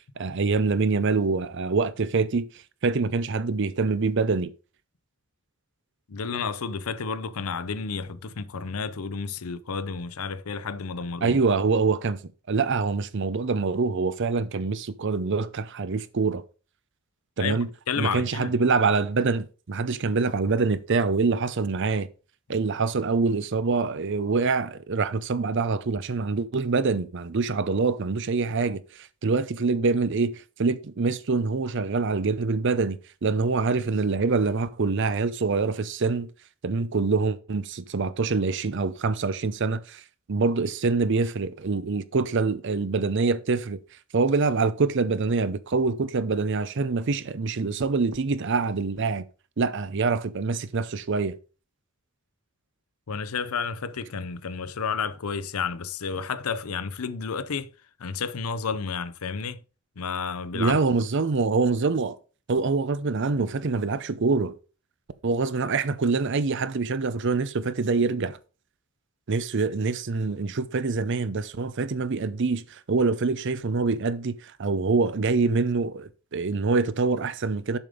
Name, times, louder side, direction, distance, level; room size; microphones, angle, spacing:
voice 1, 0.2-2.5 2.8-4.5 11.2-12.2 12.5-16.4 17.4-17.7 18.0-22.1 22.5-28.8 29.2-30.3 30.6-36.3 36.6-40.0 40.3-43.8 44.1-49.2 49.6-51.4 60.5-62.2 62.5-64.6 65.2-68.4 69.3-77.8, right 4 dB, 55° right, 0.6 m, -25 dB
voice 2, 6.1-11.4 17.4-17.6 17.9-18.5 53.1-57.7 58.0-59.6 60.0-60.8, left 5 dB, 85° left, 0.6 m, -31 dB
7.2 x 5.2 x 5.0 m
head